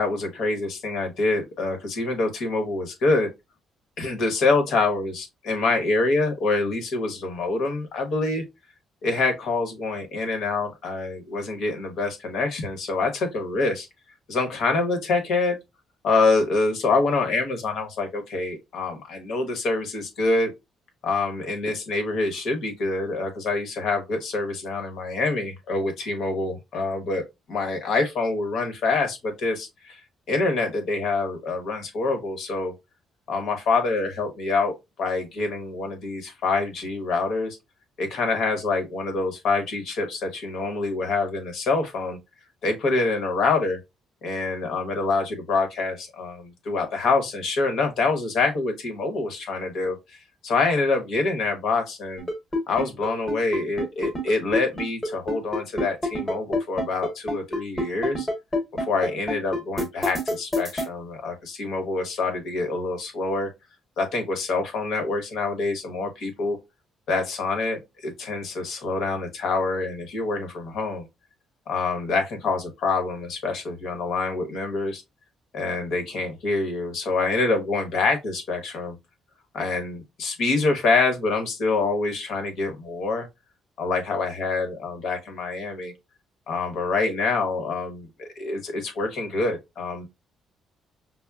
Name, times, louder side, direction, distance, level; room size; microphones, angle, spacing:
voice 1, 0.0-3.3 4.0-8.4 9.0-13.9 14.3-15.6 16.0-20.5 21.0-27.2 27.5-30.0 30.3-32.7 33.3-37.6 38.0-42.2 42.6-43.8 44.2-50.2 50.4-52.3 52.7-58.3 58.8-63.5 64.0-66.6 67.1-71.0 71.7-75.0 75.5-79.0 79.5-83.3 83.8-85.9 86.5-90.1, left 3 dB, 60° left, 1.0 m, -26 dB
sound 1, 52.2-60.9, left 1 dB, 15° left, 1.0 m, -26 dB
5.7 x 2.0 x 2.3 m
cardioid pair, 165°, 0 cm